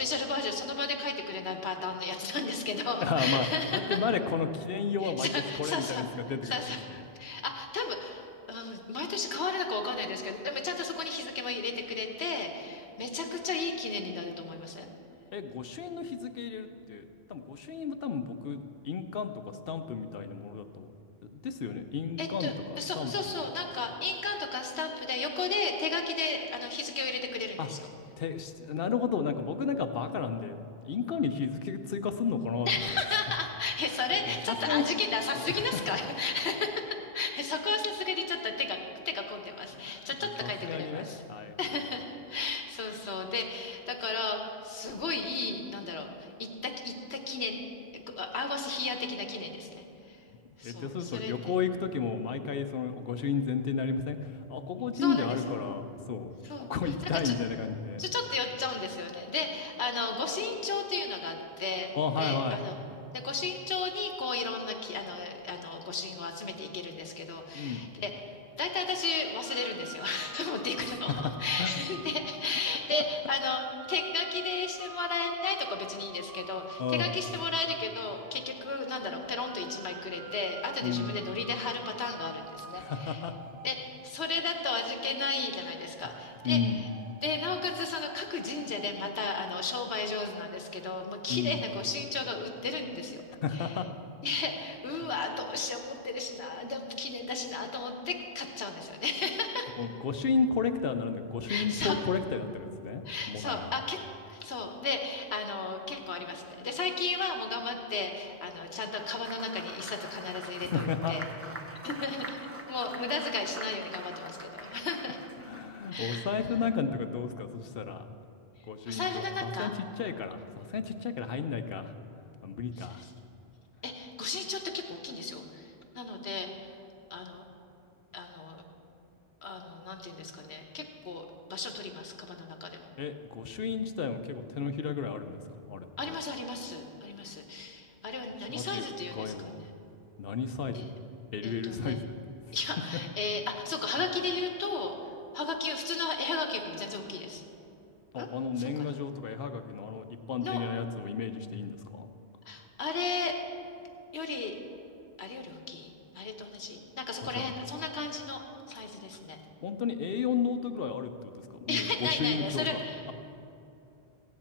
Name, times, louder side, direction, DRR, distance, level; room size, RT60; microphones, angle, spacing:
voice 1, 0.0-4.0 5.0-6.0 6.4-14.9 22.2-27.9 32.6-36.8 37.1-38.8 39.0-41.2 41.6-47.6 47.9-50.2 50.6-51.5 54.9-55.4 56.4-56.7 57.0-57.3 58.0-62.8 63.1-68.3 68.6-83.2 83.6-86.9 87.2-93.2 93.5-93.8 94.2-99.7 101.5-102.0 103.0-104.0 104.3-111.3 111.8-112.4 112.7-115.2 115.9-116.7 118.9-119.7 122.8-123.1 123.8-126.7 127.1-127.4 128.1-128.6 129.4-132.9 136.0-139.3 139.6-139.7 140.7-140.9 141.4-142.0 142.5-144.9 145.3-147.4 148.1-148.3 148.6-149.0 150.4-150.6 152.5-153.4 154.1-154.5 155.2-158.4 158.7-159.4 161.7-163.1, left 4 dB, 80° left, 5 dB, 1.3 m, -34 dB
voice 2, 3.0-3.4 3.7-5.3 5.6-6.6 15.3-18.6 18.8-20.9 21.2-23.3 27.6-27.7 28.2-30.6 30.9-32.7 34.3-34.9 35.4-35.8 39.8-41.6 50.6-54.2 54.5-56.3 56.6-58.0 61.9-62.6 67.5-67.9 71.1-71.3 71.6-71.7 76.8-77.1 80.8-81.1 82.8-83.3 86.4-86.8 91.3-91.6 93.4-93.9 99.8-103.7 110.6-111.1 115.5-118.1 118.7-119.7 120.0-121.9 122.4-123.0 133.0-135.4 135.7-136.2 138.5-138.8 139.1-139.5 140.2-140.8 141.3-142.2 148.1-152.1 157.2-157.5 159.6-161.3 161.7-162.8, left 6 dB, 65° left, 9 dB, 0.8 m, -32 dB
sound 1, 69.4-89.2, right 6 dB, 55° right, 0.4 m, -48 dB
Applause, 108.6-116.5, right 1 dB, 15° right, 0.7 m, -45 dB
16.0 x 9.6 x 4.4 m, 2.7 s
omnidirectional pair, 1.1 m